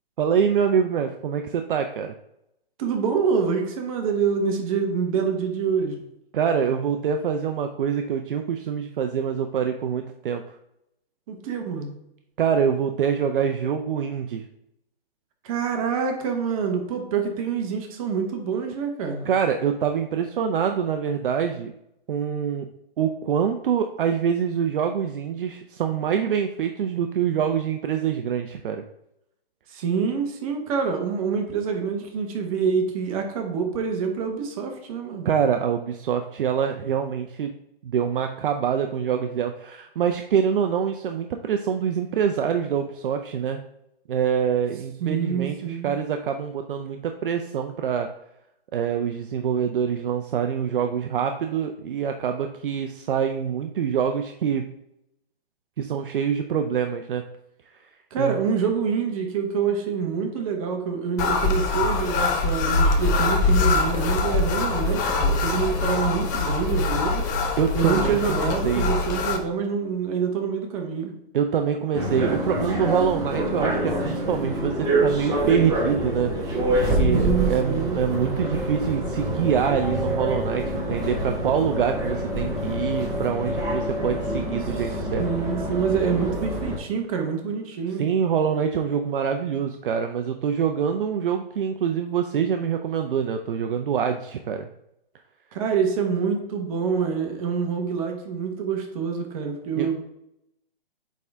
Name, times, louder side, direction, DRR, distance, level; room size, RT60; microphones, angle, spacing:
voice 1, 0.2-2.1 6.3-10.4 12.4-14.4 19.2-21.7 22.1-22.7 23.0-28.8 35.2-37.5 37.8-43.6 44.1-48.1 48.7-54.7 55.8-57.2 57.7-57.9 58.2-58.4 67.6-68.9 71.3-76.5 77.0-85.2 88.0-94.7 99.8-99.9, right 7 dB, 60° right, 6 dB, 0.6 m, -25 dB
voice 2, 2.8-6.0 11.3-12.0 15.4-19.3 29.7-35.3 45.0-46.0 58.1-67.2 67.7-71.1 76.7-78.0 85.2-88.1 95.5-100.0, right 6 dB, 35° right, 3 dB, 1.1 m, -26 dB
sound 1, 61.2-69.4, left 3 dB, 20° left, 0.5 m, -23 dB
sound 2, 71.9-86.8, right 1 dB, 10° right, 1.1 m, -26 dB
8.3 x 3.7 x 3.4 m, 0.82 s
hypercardioid pair, 145°, 31 cm